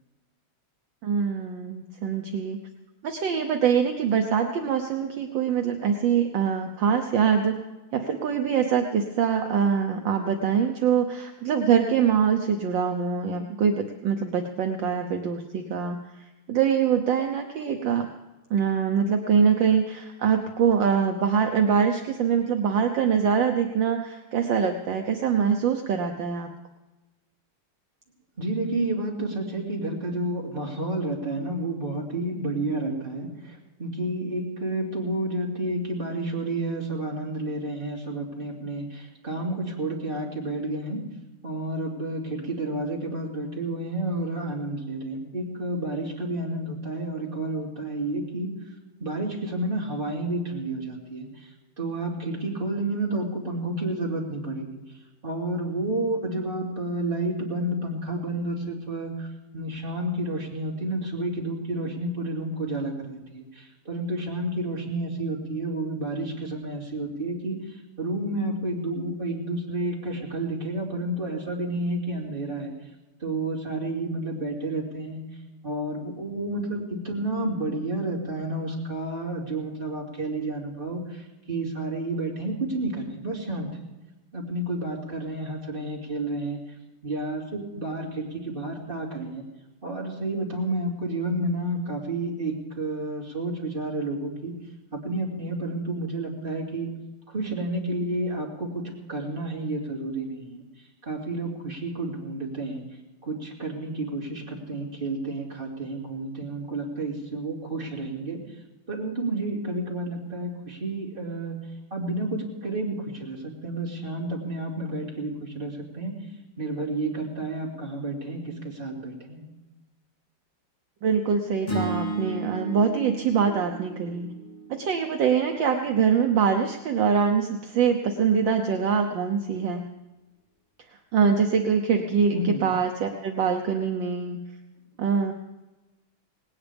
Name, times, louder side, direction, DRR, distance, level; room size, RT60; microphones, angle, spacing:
voice 1, 1.0-2.6 3.0-7.6 7.9-18.1 18.5-26.5 121.0-124.3 124.7-129.8 131.1-134.4 135.0-135.3, right 7 dB, 65° right, 4 dB, 1.6 m, -24 dB
voice 2, 28.4-41.0 41.4-48.5 49.0-51.3 51.8-54.8 55.2-59.3 59.5-67.6 68.0-72.7 73.2-75.2 75.6-83.7 84.3-86.6 87.0-89.4 89.8-94.5 94.9-96.9 97.3-98.8 99.1-100.6 101.0-102.8 103.2-108.4 108.9-111.6 111.9-116.2 116.6-119.5 132.3-132.7, right 2 dB, 25° right, -2 dB, 3.0 m, -30 dB
sound 1, 121.7-125.9, right 2 dB, 25° left, 3.2 m, -34 dB
19.0 x 18.0 x 3.5 m, 1.1 s
omnidirectional pair, 2.3 m